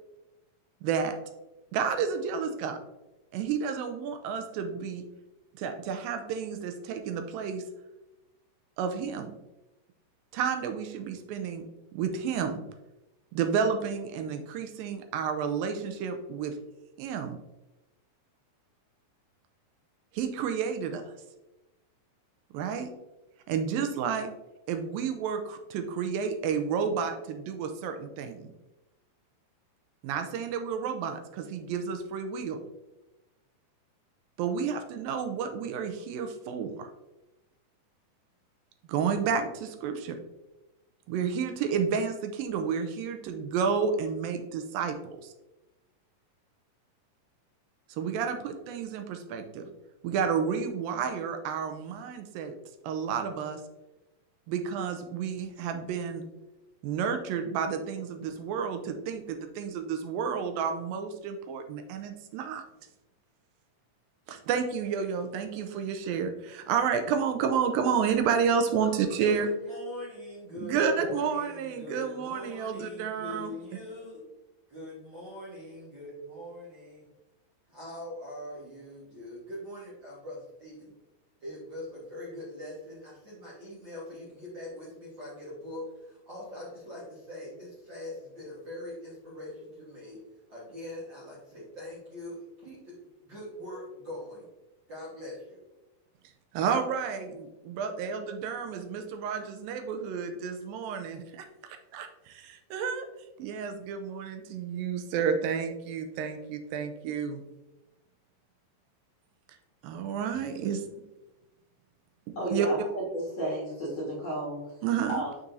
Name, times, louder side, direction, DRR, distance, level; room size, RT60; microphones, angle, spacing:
voice 1, 0.8-1.2 1.7-2.8 3.3-5.0 5.6-7.6 8.8-9.3 10.3-11.7 11.9-12.6 13.3-16.5 17.0-17.4 20.1-21.0 22.5-22.9 23.5-24.3 24.7-28.5 30.0-32.6 34.4-36.9 38.9-40.2 41.1-45.3 47.9-49.7 50.0-52.6 52.8-53.6 54.5-56.2 56.8-62.6 64.3-69.5 70.6-73.5 96.5-101.5 101.9-103.1 103.4-107.4 109.8-110.8 112.3-112.7 114.8-115.2, right 6 dB, 85° right, 7 dB, 2.4 m, -31 dB
voice 2, 69.2-74.2 74.7-77.0 77.7-80.9 81.4-90.2 90.5-93.0 93.2-94.5 94.9-95.6, left 1 dB, 50° right, -6 dB, 1.4 m, -42 dB
voice 3, 112.4-114.7 115.1-115.3, right 1 dB, 45° left, -7 dB, 1.7 m, -33 dB
6.7 x 6.1 x 2.6 m, 0.99 s
omnidirectional pair, 4.1 m